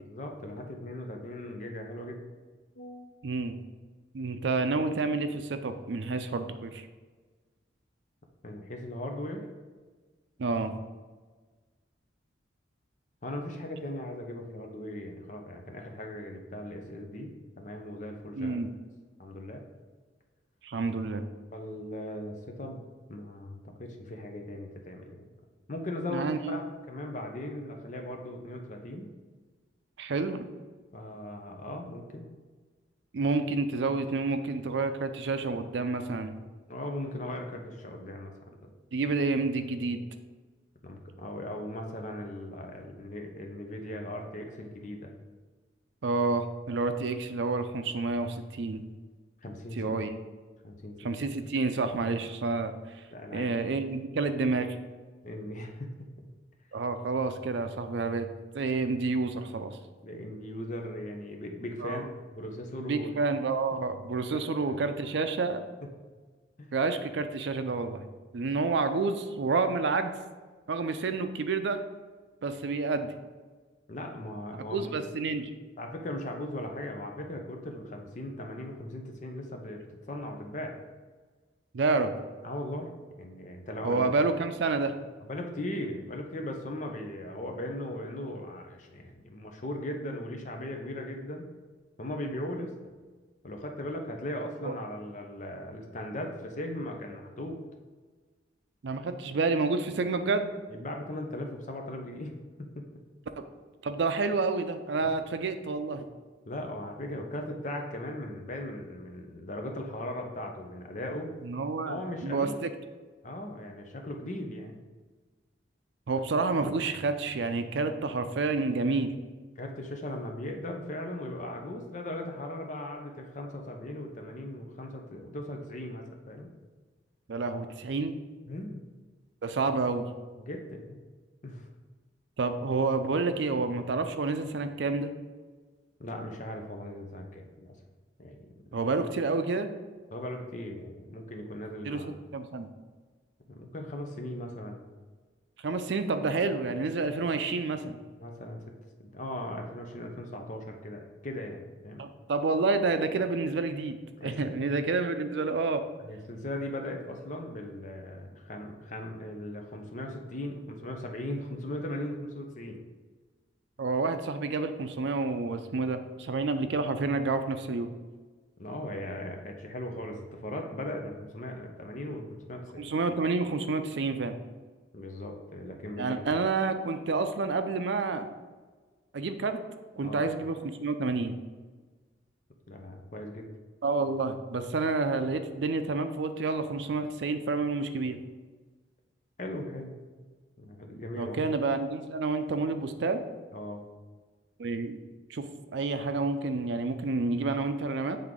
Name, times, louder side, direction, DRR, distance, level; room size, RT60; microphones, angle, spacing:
voice 1, 0.0-2.2 2.7-3.1 8.4-9.5 13.2-17.3 17.6-18.6 19.2-19.6 21.5-22.8 23.1-25.2 25.7-29.1 30.9-32.2 36.7-38.3 40.8-45.1 49.4-49.9 50.6-51.0 53.1-53.5 55.2-55.9 60.0-63.1 63.7-63.8 64.3-64.4 66.6-66.7 73.9-74.9 75.8-80.7 82.4-82.9 83.2-84.1 85.2-91.5 92.0-92.9 93.4-97.6 100.7-102.3 105.0-105.1 106.5-111.3 111.9-112.5 113.2-114.7 119.6-126.5 128.5-128.8 130.4-131.0 131.4-131.7 136.0-137.7 138.2-138.5 140.1-142.1 143.5-144.8 148.2-148.7 149.0-152.0 154.2-154.5 156.0-162.8 168.6-172.9 174.9-176.2 180.0-180.3 182.7-183.5 189.4-190.0 190.6-191.4 193.5-193.9, left 1 dB, 40° left, 3 dB, 0.7 m, -38 dB
voice 2, 3.2-3.6 4.1-6.9 10.4-10.7 18.4-18.7 20.6-21.2 26.1-26.6 30.0-30.5 33.1-36.4 38.9-40.0 46.0-48.8 49.7-50.1 51.0-52.7 53.3-54.8 56.7-58.3 58.5-59.8 61.8-62.0 62.8-65.6 66.7-68.0 68.3-70.1 70.7-71.8 72.4-73.1 74.5-75.5 81.7-82.1 83.8-84.9 94.6-94.7 98.8-100.5 103.8-106.0 111.4-112.7 116.1-119.2 127.3-128.2 129.4-130.1 132.4-135.1 138.7-139.7 141.8-142.0 142.3-142.7 145.6-148.0 152.0-154.0 154.2-155.8 163.8-167.9 172.8-174.4 176.0-178.3 179.1-179.6 180.0-181.4 183.8-188.2 191.2-193.2 194.6-195.0 195.3-198.2, right 3 dB, 75° right, 9 dB, 0.4 m, -29 dB
7.8 x 3.6 x 3.7 m, 1.4 s
head